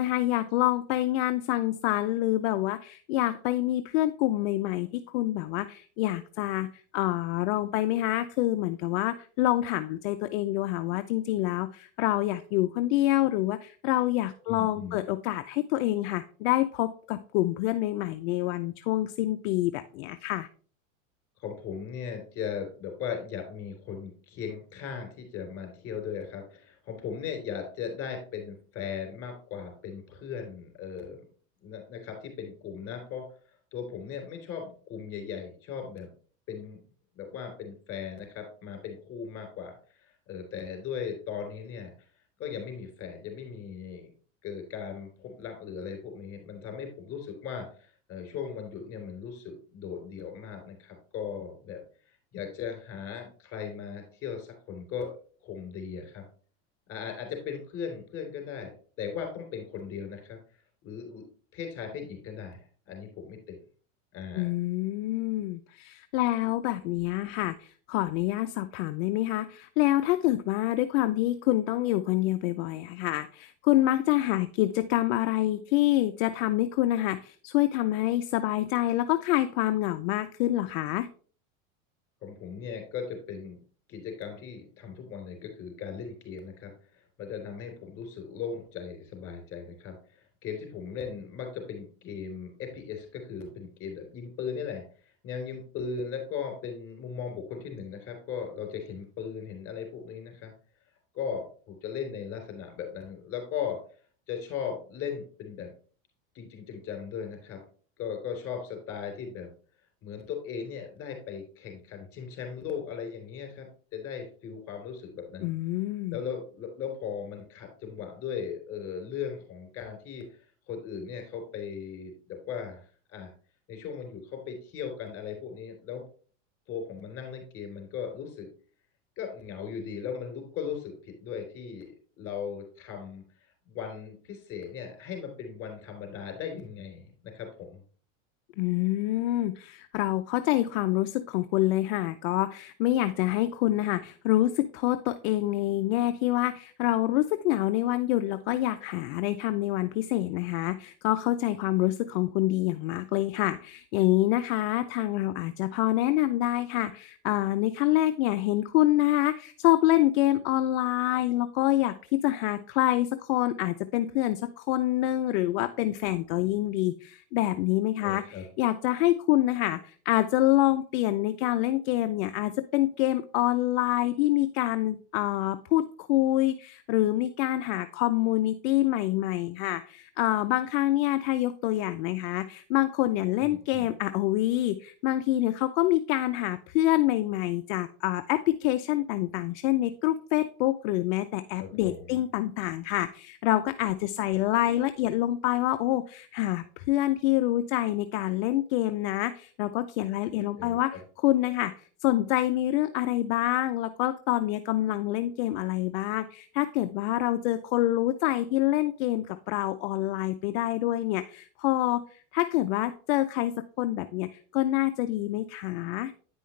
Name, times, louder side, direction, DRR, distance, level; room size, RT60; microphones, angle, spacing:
voice 1, 0.0-6.7 6.9-20.5 64.3-81.1 115.4-116.2 138.6-216.1, left 15 dB, 60° left, 9 dB, 0.6 m, -26 dB
voice 2, 14.5-15.0 21.4-31.2 31.6-36.1 36.5-36.8 37.1-41.9 42.4-44.1 44.4-51.8 52.3-55.1 55.4-56.3 56.9-60.4 60.8-61.2 61.5-63.6 64.1-64.5 82.2-83.6 83.9-94.8 95.2-100.5 101.1-103.8 104.3-105.7 106.3-107.6 108.0-109.5 110.0-115.5 116.1-120.4 120.7-122.8 123.1-123.3 123.7-126.0 126.7-128.5 129.2-137.8 168.0-168.4 183.4-184.0 191.6-192.2 200.6-201.0, left 7 dB, 35° left, 3 dB, 3.7 m, -38 dB
9.4 x 5.4 x 3.2 m, 0.42 s
supercardioid pair, 135°, 39 cm